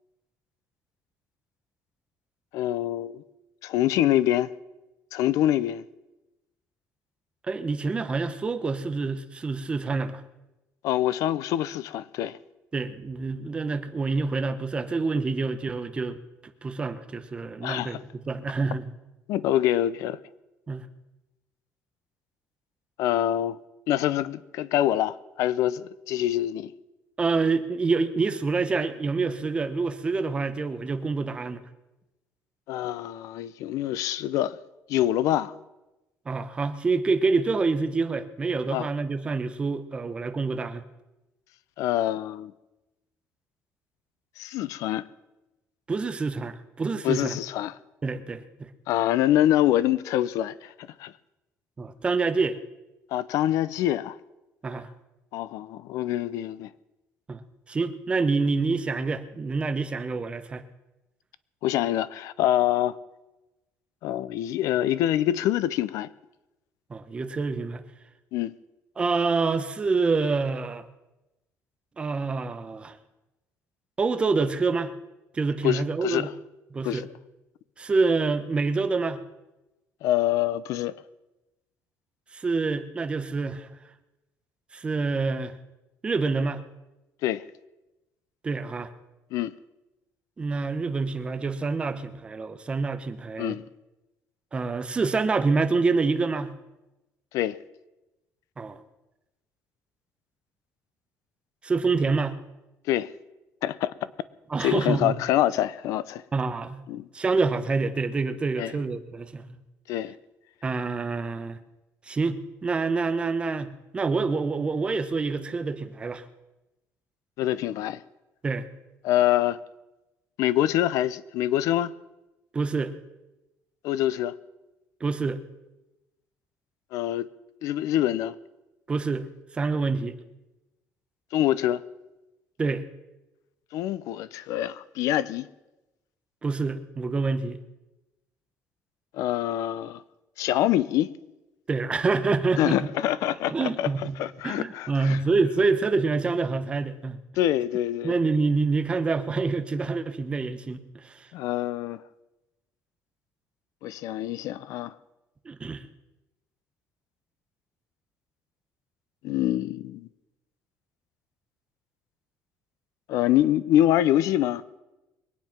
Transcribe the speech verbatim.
呃，重庆那边，成都那边。哎，你前面好像说过是不是是不是四川的吧？哦，我说我说过四川，对。对，嗯那那我已经回答不是啊，这个问题就就就不不算了，就是那对不算。OK OK OK。嗯，呃，那是不是该该我了？还是说是继续就是你？呃，有你数了一下有没有十个？如果十个的话，就我就公布答案了。呃，有没有十个？有了吧？啊，好，行，给给你最后一次机会，没有的话啊，那就算你输，呃，我来公布答案。呃，四川不是四川，不是不是四川，四川对对对。啊，那那那我怎么猜不出来？啊，张家界。啊，张家界啊。啊，好好好，OK OK OK。啊，行，那你你你想一个，那你想一个，我来猜。我想一个，呃呃一呃一个一个车的品牌。哦，一个车的品牌。嗯。呃，是呃欧洲的车吗？就是品不是牌是欧洲的？不是不是。不是。是美洲的吗？呃不是。是，那就是是日本的吗？对。对啊。嗯那日本品牌就三大品牌了，三大品牌，嗯。呃，是三大品牌中间的一个吗？对。哦，是丰田吗？对。这个很好，很好猜，很好猜。啊，嗯。相对好猜点，对，这个这个车对子我在想。对。嗯、行，那那那那那我我我我我也说一个车的品牌吧。车的品牌。对。呃，美国车还是美国车吗？不是。欧洲车。不是。呃，日本日本的。不是，三个问题。中国车。对。中国车呀，比亚迪。不是，五个问题。呃，小米。对了。嗯，所以所以车的品牌相对好猜点。嗯，对对对。那你你你你看再换一个其他的品类也行。呃，我想一想啊。嗯。呃，你你你玩游戏吗？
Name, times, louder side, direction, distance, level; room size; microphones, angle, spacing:
voice 1, 2.5-3.2 3.6-4.5 5.1-5.8 10.8-12.4 17.6-18.0 19.3-20.2 23.0-23.6 23.9-26.7 32.7-34.6 34.9-35.5 38.7-38.9 41.8-42.5 44.4-45.1 47.0-47.7 48.9-51.1 53.1-54.2 55.3-56.7 61.6-63.0 64.0-66.1 68.3-68.5 75.6-76.3 76.8-77.1 80.0-81.0 87.2-87.4 89.3-89.5 93.4-93.6 97.3-97.6 102.9-103.1 103.6-104.1 104.6-106.2 106.9-107.1 108.6-108.8 109.9-110.1 117.4-118.0 119.0-119.6 120.4-121.9 123.8-124.3 126.9-127.3 127.6-128.4 131.3-131.8 133.7-135.5 139.1-140.0 140.4-141.1 142.6-143.9 144.2-145.2 147.4-148.1 151.3-152.0 153.8-154.9 159.2-160.1 163.1-164.6, left 13 dB, 80° left, 0.6 m, -25 dB
voice 2, 7.5-10.2 12.7-16.2 16.6-18.0 18.3-18.9 20.7-20.9 27.2-31.6 36.3-40.8 45.9-47.3 48.0-48.7 51.8-52.6 54.6-54.9 57.3-57.4 57.7-60.6 66.9-67.8 69.0-70.8 72.0-73.0 74.0-74.9 75.3-76.3 76.7-77.1 77.8-79.2 82.3-83.7 84.7-85.5 86.0-86.6 88.4-88.9 90.4-93.6 94.5-96.5 98.6-98.8 101.6-102.4 104.5-105.2 106.3-106.8 107.1-109.6 110.6-111.6 112.1-116.2 118.4-118.7 122.5-122.9 125.0-125.4 128.9-129.3 129.5-130.2 132.6-132.8 136.4-137.6 141.7-142.8 143.5-144.2 144.4-147.2 148.0-151.3 155.4-155.8, right 4 dB, 20° right, 0.9 m, -27 dB
22.5 x 9.5 x 5.9 m
cardioid pair, 170°, 5 cm